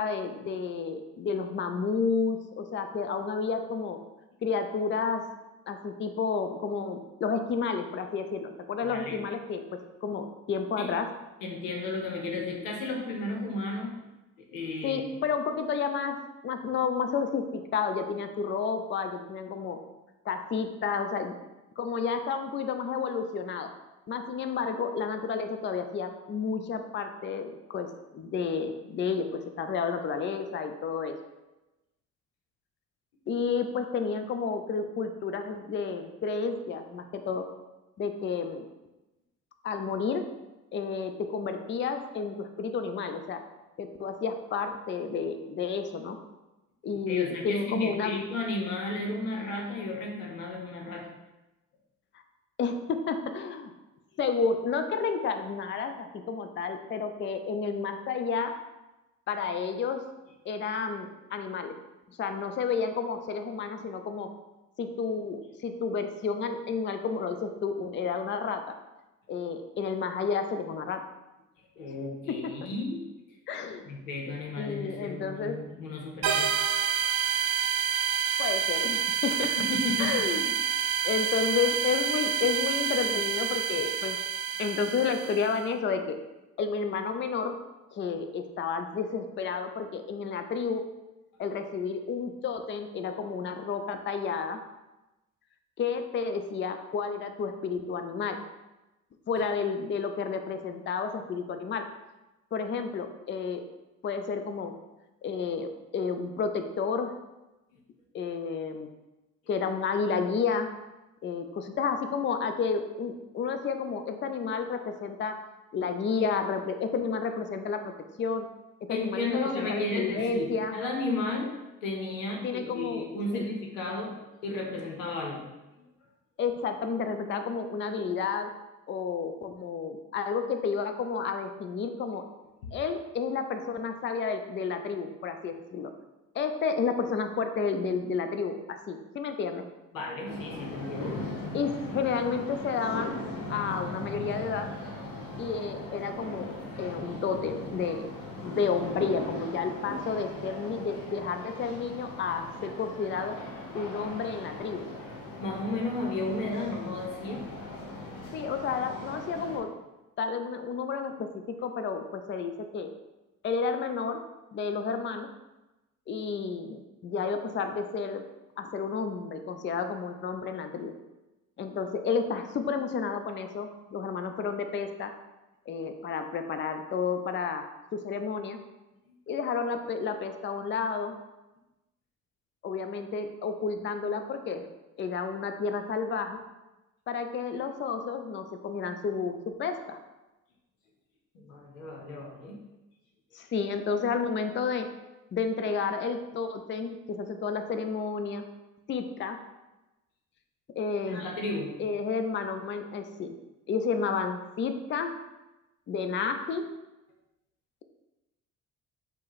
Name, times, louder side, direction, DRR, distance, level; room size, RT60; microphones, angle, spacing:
voice 1, 0.0-4.0 4.4-5.2 5.7-9.6 10.0-11.1 14.8-16.2 16.4-19.8 20.3-21.3 21.8-23.7 24.1-27.9 28.1-31.1 33.3-37.5 38.0-38.6 39.6-40.2 40.7-43.4 43.8-46.2 46.8-48.2 52.6-53.7 54.2-58.5 59.3-60.0 60.5-61.7 62.1-64.3 64.8-68.8 69.3-71.0 72.3-72.5 73.5-73.8 74.6-75.6 78.4-79.5 80.0-80.5 81.0-84.2 84.6-86.2 86.6-87.6 87.9-90.8 91.4-94.6 95.8-98.4 99.3-101.8 102.5-103.6 104.0-104.7 105.2-107.1 108.1-108.9 109.5-110.8 111.2-115.3 115.7-117.9 118.2-118.4 118.9-120.8 122.4-123.0 123.3-123.4 126.4-128.5 128.9-132.2 132.7-135.9 136.3-139.6 141.5-143.2 143.5-144.7 145.4-148.1 148.4-153.4 153.7-154.8 158.3-159.7 160.2-162.9 163.4-164.2 164.5-165.3 166.1-168.2 168.6-170.9 171.6-175.1 175.7-178.6 179.3-181.2 182.6-184.6 185.0-186.4 187.1-190.0 193.3-194.9 195.3-198.5 198.9-199.4 200.8-201.2 201.8-203.4 203.7-205.2 205.9-206.6, left 5 dB, 30° left, 7 dB, 0.5 m, -31 dB
voice 2, 8.8-9.2 10.8-10.9 11.4-14.1 14.5-15.0 47.1-51.1 71.8-73.1 73.8-76.5 79.6-80.3 99.4-99.5 118.9-121.5 121.8-124.1 124.4-125.4 139.9-141.2 155.4-157.5 191.3-192.6 201.1-201.8, left 2 dB, 90° left, 1 dB, 0.7 m, -33 dB
sound 1, 76.2-85.6, right 8 dB, 45° right, 0.6 m, -28 dB
sound 2, 140.3-159.6, left 2 dB, 60° left, 1.1 m, -39 dB
4.4 x 2.1 x 4.6 m, 1.0 s
hypercardioid pair, 50°, 38 cm